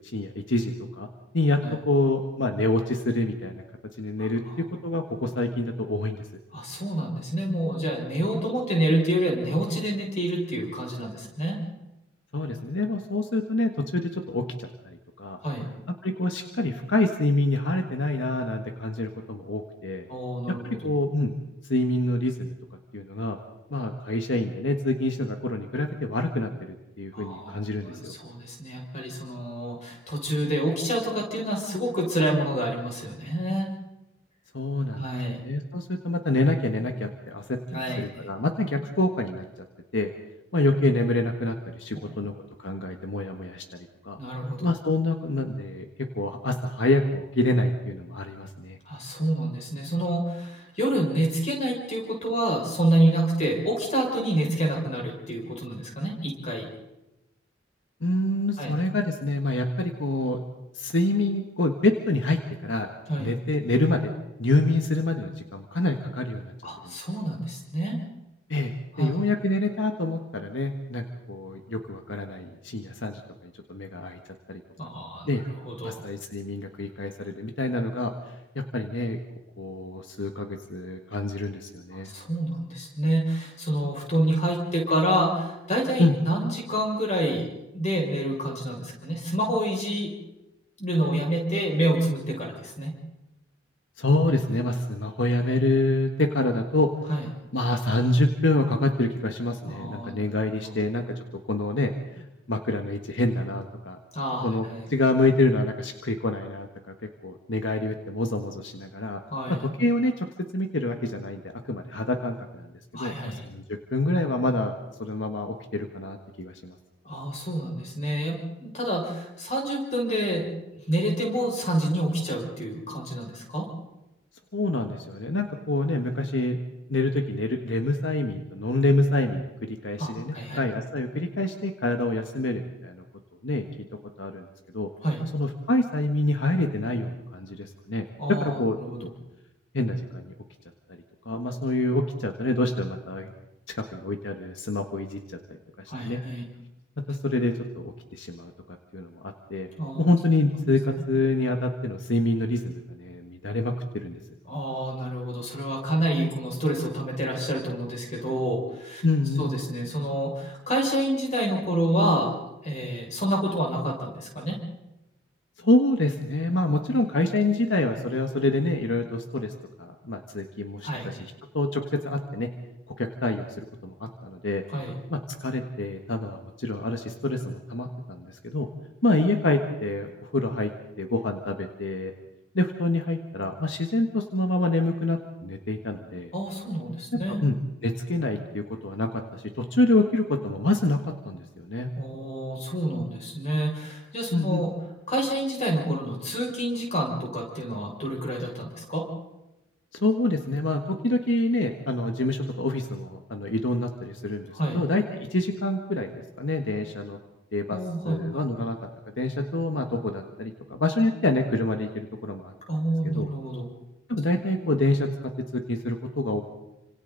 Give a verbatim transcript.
深夜いちじとかにやっとはい。こう、ま、寝落ちするみたいな形で寝るっていうことがここ最近だと多いんです。あ、そうなんですね。もうじゃあ、寝ようと思って寝るっていうよりは、寝落ちで寝ているっていう感じなんですね。そうですね。でもそうするとね、途中でちょっと起きちゃったりとか、はい。あんまりこうしっかり深い睡眠に入れてないななんて感じることも多くて、ああ、なやっぱりるほど。こう、うん、睡眠のリズムとかっていうのが、まあ、会社員でね、通勤してた頃に比べて悪くなってるっていう風にあ感じるんであ、すよ。そうですね。やっぱりその、途中で起きちゃうとかっていうのはすごく辛いものがありますよね。そうなんではい。すよね。そうするとまた寝なきゃ寝なきゃって焦ったりはい。するから、また逆効果になっちゃってて、ま、余計眠れなくなったり、仕事のこと考えてモヤモヤしたりとか、なるほま、ど。そんなこなんで、結構朝早く起きれないっていうのもありますね。あ、そうなんですね。その、夜寝付けないっていうことはそんなになくて、起きた後に寝付けなくなるっていうことなんですかね？いっかい。うーん、そはい。れがですね、ま、やっぱりこう、睡眠こうベッドに入ってからはい。寝て寝るまで、入眠するまでの時間もかなりかかるようになっちゃってあ、るんですよ。そうなんですね。ええ。で、ようはい。やく寝れたと思ったらね、なんかこう、よくわからない深夜さんじとかにちょっと目が開いちゃったりとか、ああ、なで、るほど。浅い睡眠が繰り返されるみたいなのが、やっぱりね、ここ数ヶ月感じるんですよあ、ね。そうなんですね。その布団に入ってから、だいたいうん。何時間ぐらいで寝る感じなんですかね？スマホをいじるのをやめて、目をつぶってからですね。そうですね、ま、スマホやめるてからだと、はい。まあ、さんじゅっぷんはかかってる気がしますね。なんかああ、な寝る返りして、ほど。なんかちょっとこのね、枕の位置変だなとか、ああ、このこっちはい。側向いてるのはなんかしっくりこないなとか、結構寝返り打ってもぞもぞしながら、ま、時はい。計をね、直接見てるわけじゃないんで、あくまで肌感覚なんですけど、ま、さはいはい。んじゅっぷんぐらいはまだそのまま起きてるかなって気がします。ああ、そうなんですね。やただ、さんじゅっぷんで寝れてもさんじに起きちゃうっていう感じなんですか？そうなんですよね。なんかこうね、昔寝る時寝るレム催眠とノンレム催眠の繰り返あ、しでね、はいはい。深い浅いを繰り返して体を休めるみたいなことをね、聞いたことあるんですけど、ま、はい。その深い催眠に入れてないような感じですかね。だからああ、こうちょっとなるほど。変な時間に起きちゃったりとか、ま、そういう起きちゃうとね、どうしてもまた近くに置いてあるスマホいじっちゃったりとかしはいてね、はい。またそれでちょっと起きてしまうとかっていうのもあって、ああ、もうほんとにそうなんで生すね。活にあたっての睡眠のリズムがね、乱れまくってるんです。ああ、なるほど。それはかなりこのストレスを溜めてらっしゃると思うんですけど、うんうん。そうですね、その会社員時代の頃は、ええ、そんなことはなかったんですかね？そうですね。まあ、もちろん会社員時代はそれはそれでね、色々とストレスとか、ま、通勤もしてたし、はい。人と直接会ってね、顧客対応することもあったので、はい。ま、疲れてたのはもちろんあるし、ストレスも溜まってたんですけど、まあ、家帰ってお風呂入ってご飯食べて、で、布団に入ったら、ま、自然とそのまま眠くなって寝ていたので、ああ、そうなんですね。なんか、うん、寝付けないっていうことはなかったし、途中で起きることもまずなかったんですよね。ああ、そうなんですね。じゃあ、そうんうん。の、会社員時代の頃の通勤時間とかっていうのはどれくらいだったんですか？そうですね、まあ、時々ね、あの、事務所とかオフィスも、あの、移動になったりするんですけど、はい。だいたいいちじかんくらいですかね、電車乗って、バスああ、はいは乗らなかったか、電車と、まあ、徒歩だったりとか、場所によってはね、車で行けるところもあっああ、たんですけど、なるほど。でも大体こう電車使って通勤することが多く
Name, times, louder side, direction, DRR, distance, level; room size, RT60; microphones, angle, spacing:
voice 1, 0.1-1.1 1.3-1.6 1.8-3.6 4.0-6.2 12.3-15.4 16.0-20.0 20.8-21.3 21.7-22.5 22.9-23.4 23.7-28.1 34.5-35.0 35.4-37.6 38.0-39.4 39.9-40.1 40.5-42.3 42.6-44.2 44.6-45.8 46.1-48.8 58.0-60.4 60.7-62.9 63.2-64.1 64.4-66.4 66.8-67.0 68.5-74.2 74.5-74.6 75.3-75.4 75.8-78.1 78.5-79.2 79.6-82.1 86.0-86.1 94.0-96.9 97.5-101.0 101.5-104.0 104.4-106.9 107.2-109.2 109.8-110.3 110.5-111.4 111.7-113.6 113.9-114.7 115.0-116.7 124.5-126.6 126.9-133.0 133.4-133.6 134.2-134.5 134.7-134.9 135.3-138.0 138.4-139.1 139.7-140.3 140.9-141.0 141.2-143.3 143.7-145.2 145.5-146.2 147.1-148.5 148.9-149.7 150.0-154.2 159.0-159.5 165.6-169.5 169.8-171.2 171.5-172.5 173.0-174.6 175.1-178.7 179.0-180.7 181.0-182.1 182.5-186.3 187.3-187.5 187.8-191.9 194.3-194.6 200.0-206.1 206.4-207.2 207.5-207.8 208.0-208.8 209.2-212.5 213.1-213.3 214.1-215.1 215.5-216.4, left 2 dB, 80° left, 5 dB, 1.5 m, -26 dB
voice 2, 4.2-4.6 6.5-11.6 15.4-15.7 20.1-20.9 27.1-27.6 27.8-33.7 34.9-35.4 37.7-38.2 44.2-44.7 48.8-56.7 58.6-58.7 63.1-63.3 66.6-68.0 68.9-69.1 74.8-75.3 75.6-76.0 82.0-87.5 87.7-90.1 90.8-92.9 97.1-97.2 99.6-100.1 100.6-100.7 104.1-104.9 109.3-109.6 112.9-113.4 117.0-120.5 120.9-123.7 130.0-130.6 135.0-135.2 138.2-139.0 145.9-146.4 149.8-150.0 154.5-159.0 159.4-162.4 162.6-164.6 170.8-171.2 174.7-175.0 186.3-187.4 191.9-194.7 195.1-199.1 204.5-204.8 207.7-208.4 212.7-213.7, right 1 dB, 40° left, 0 dB, 6.5 m, -28 dB
29.5 x 26.5 x 4.1 m, 0.94 s
head